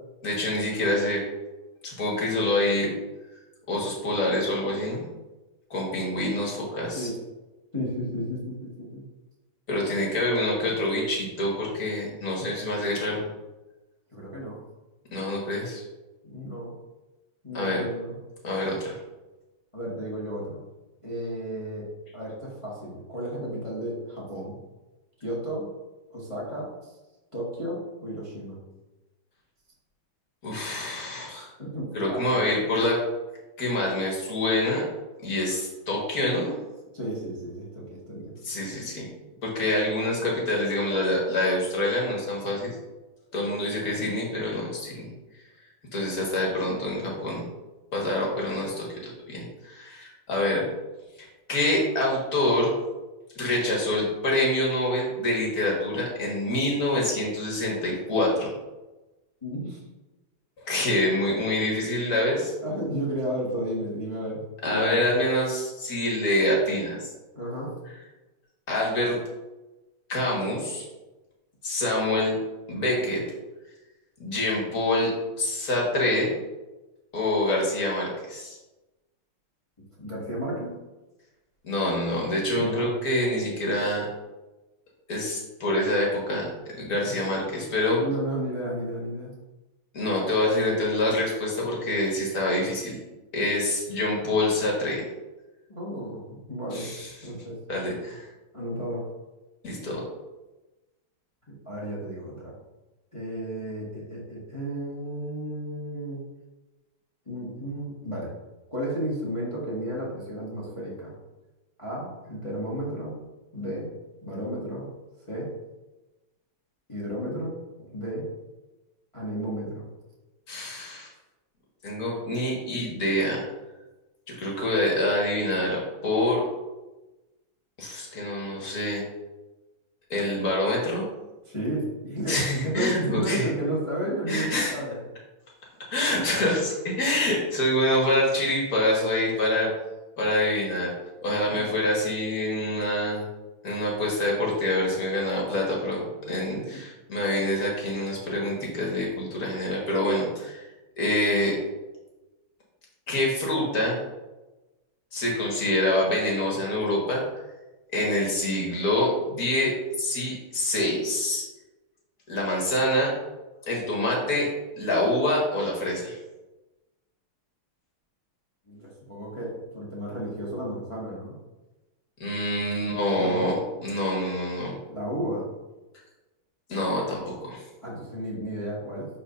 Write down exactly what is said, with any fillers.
De hecho, ni siquiera sé, supongo que solo hay osos polares o algo así, con pingüinos, Sí, focas, sí, sí, sí, sí, sí, sí, sí, sí. pero tiene que haber uno que otro bichito porque no sé, se me hace raro. Yo creo que no. No, ¿no crees? No, A no, ver, no, no. a ver otra. A ver, te digo yo otro. Eh, a ver, esto es fácil. ¿Cuál es la capital de Japón? ¿Kioto, Osaka, Tokio o Hiroshima? Uf, creo que me voy a ir Fácil. por la que más me suena y es Tokio, ¿no? Sí, sí, sí, sí, es Tokio, es Tokio. Sí, sí, sí. Porque hay algunas capitales, digamos, la, la de Australia no es tan fácil. Todo el mundo dice que es Sydney, pero no es Sydney. Entonces hasta de pronto en Japón pasará, pero no es Tokio todo bien. A ver, ¿qué autor rechazó el Premio Nobel de Literatura en mil novecientos sesenta y cuatro? Mm. Que es muy, muy difícil, ¿la vez? Yo quería ver, pero dime, dime a ver. A Dime ver, al opciones. menos si le atinas. Ajá. Albert Camus, Samuel Beckett, Jean-Paul Sartre o García Márquez. García Márquez. No, no, no. De hecho, creo No. que ni siquiera es por esa época eh, García Márquez, pero No, no, ni idea, ni idea, ni idea. no, te voy a decir entonces la respuesta porque sí estaba difícil. Es Jean-Paul Sartre. Oh, vale. Entonces, Dale, anotado. listo. A ver, ya te digo otra. Eh, eh, eh, eh, eh. Mm, mm, Vale. ¿Cuál es el instrumento que mide la presión atmosférica? A, el termómetro. B, barómetro. C, hidrómetro. D, anemómetro. Tengo ni idea. Yo creo que voy a adivinar por... Uf, es que no, no sé. ¿El barómetro? Sí, ¿qué Ok. puede ser que no sabes? No tienes que saber. Pero sí, soy bueno para el chiripazo ahí para, para adivinar. Ojalá me fuera así en una, en una apuesta deportiva a ver si me ganaba plata, pero en, me vienes aquí en unas preguntitas de cultura general. Pero bueno, eh, ¿qué fruta se consideraba venenosa en Europa en el siglo dieciséis? ¿La manzana, el tomate, la uva o la fresa? Pues supongo que por el tema religioso la manzana, ¿no? Mm, no, No, no, no, no, no, la uva. no, tampoco. Ah, entonces ni, ni idea cuál.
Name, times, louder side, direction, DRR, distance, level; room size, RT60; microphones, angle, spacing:
voice 1, 0.2-1.2 1.8-2.9 3.7-5.1 5.7-7.1 9.7-13.3 15.1-15.8 17.5-17.9 18.4-19.0 30.4-31.5 31.9-33.0 33.6-34.8 35.2-36.5 38.4-39.0 39.4-42.8 43.3-45.1 45.9-47.4 47.9-48.9 49.3-50.6 51.2-52.7 53.4-58.5 60.6-62.5 64.6-67.1 68.7-69.2 70.1-70.8 71.6-72.4 72.7-73.2 74.2-75.1 75.4-76.3 77.1-78.6 81.6-84.1 85.1-86.4 86.8-88.0 89.9-93.0 93.3-95.0 96.7-97.1 97.7-98.2 99.6-100.0 120.5-121.1 121.8-123.4 124.3-126.4 127.8-129.0 130.1-131.1 132.3-133.5 134.3-134.7 135.9-139.7 140.2-140.9 141.2-143.2 143.6-150.7 151.0-151.6 153.1-154.0 155.1-157.2 157.9-159.7 160.0-161.4 162.3-163.1 163.7-164.5 164.8-166.2 172.2-174.7 176.7-177.6, left 1 dB, 45° left, -3 dB, 2.1 m, -26 dB
voice 2, 7.7-9.0 14.1-14.6 16.2-16.7 17.4-18.1 19.7-20.6 21.0-21.8 22.1-24.6 25.2-25.7 26.1-26.9 27.3-28.6 31.6-32.5 36.9-38.3 59.4-59.8 62.6-65.2 67.3-67.7 80.0-80.7 82.6-82.8 88.0-89.3 95.7-96.9 97.2-97.6 98.5-99.0 101.6-102.5 103.1-106.2 107.2-108.3 108.7-111.1 111.8-113.2 113.5-113.9 114.2-114.9 115.3-115.5 116.9-118.3 119.1-119.9 131.4-132.3 132.6-135.0 141.4-141.7 146.2-146.8 168.7-171.4 173.1-173.6 174.9-175.4 177.8-179.1, right 1 dB, 15° left, -6 dB, 1.5 m, -33 dB
11.5 x 4.3 x 2.7 m, 1.1 s
omnidirectional pair, 2.4 m